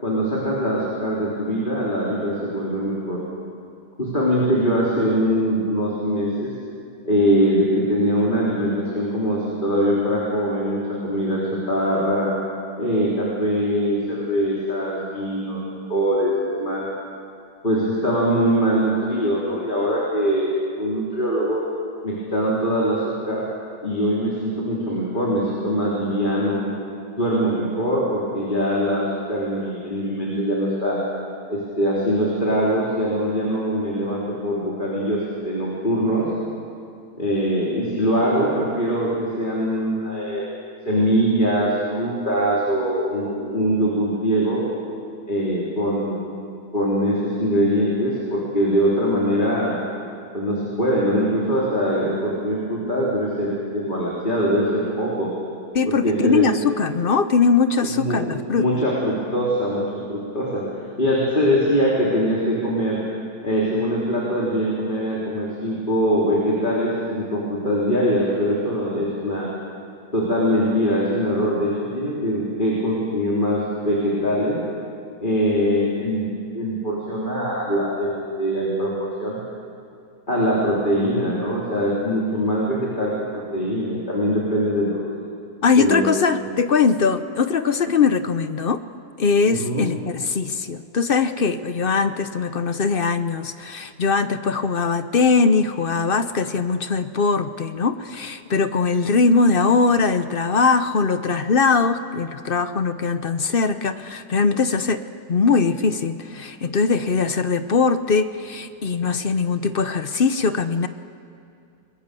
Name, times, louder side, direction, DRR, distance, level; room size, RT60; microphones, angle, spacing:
voice 1, 0.0-3.2 4.0-6.5 7.1-12.3 12.8-15.6 15.9-16.9 17.6-20.5 20.8-21.6 22.0-23.4 23.8-26.6 27.2-31.0 31.5-36.3 37.2-40.5 40.9-44.6 45.3-46.3 46.7-49.8 50.3-55.3 55.8-56.4 57.9-60.6 61.0-63.0 63.4-69.5 70.1-74.6 75.2-76.3 76.5-78.1 78.4-79.4 80.3-85.0 85.8-86.1 89.5-89.9, equal, 30° left, -5 dB, 4.0 m, -22 dB
voice 2, 55.7-58.6 85.6-88.8 89.2-105.0 105.3-110.9, left 4 dB, 50° left, 11 dB, 0.7 m, -21 dB
29.5 x 22.0 x 6.9 m, 2.4 s
omnidirectional pair, 1.8 m